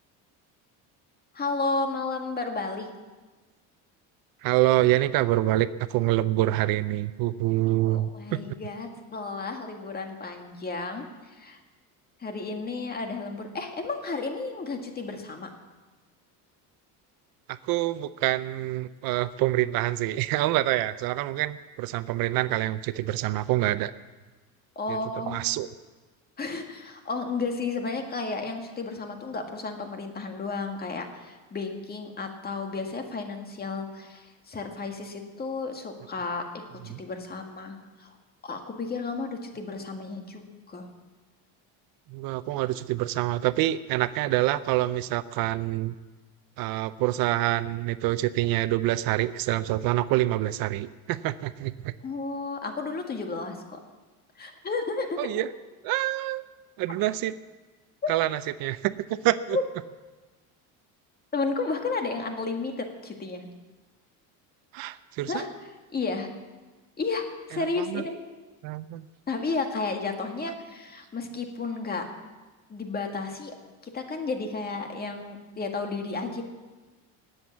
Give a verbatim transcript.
Halo, malam baru balik. Halo, ya nih kabar balik. Aku ngelembur hari ini. Huhu. Oh my God, setelah liburan panjang, hari ini ada lembur. Eh, emang hari ini nggak cuti bersama? Aku bukan eh, pemerintahan sih. Aku nggak tahu ya. Soalnya kan mungkin perusahaan pemerintahan kalau yang cuti bersama aku nggak ada. Dia tetap Oh, masuk. oh enggak sih, sebenarnya kayak yang cuti bersama tuh nggak perusahaan pemerintahan doang, kayak banking atau biasanya financial services itu suka ikut cuti bersama. Oh, aku pikir kamu ada cuti bersamanya juga. Enggak, aku nggak ada cuti bersama. Tapi enaknya adalah kalau misalkan eh, perusahaan itu cutinya dua belas hari, dalam satu tahun aku lima belas hari. Oh, aku dulu tujuh belas kok. Oh iya? Ah, aduh nasib. Kalah nasibnya. Temenku bahkan ada yang unlimited cutinya. Seriusan? Iya, iya, Enak serius banget. ini. Enak banget. Tapi ya kayak jatuhnya meskipun nggak dibatasi, kita kan jadi kayak yang ya tahu diri aja.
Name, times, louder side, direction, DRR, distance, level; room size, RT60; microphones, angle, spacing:
voice 1, 1.3-2.9 7.9-11.6 12.2-15.5 24.8-25.4 26.4-38.2 38.4-40.9 52.0-53.8 54.4-55.5 58.0-58.1 59.5-59.6 61.3-63.5 65.3-65.5 65.9-66.3 67.0-68.2 69.3-72.0 72.7-73.6 73.8-76.4, left 3 dB, 25° left, 4 dB, 1.9 m, -32 dB
voice 2, 4.4-8.4 17.5-23.9 24.9-25.0 25.3-25.7 36.9-37.0 42.1-45.9 46.6-51.9 55.2-55.5 55.8-56.4 56.8-57.3 58.1-59.6 64.7-65.4 67.8-68.0 68.6-69.0, right 15 dB, 65° right, 14 dB, 0.6 m, -26 dB
19.5 x 7.9 x 7.2 m, 1.3 s
cardioid pair, 125°, 38 cm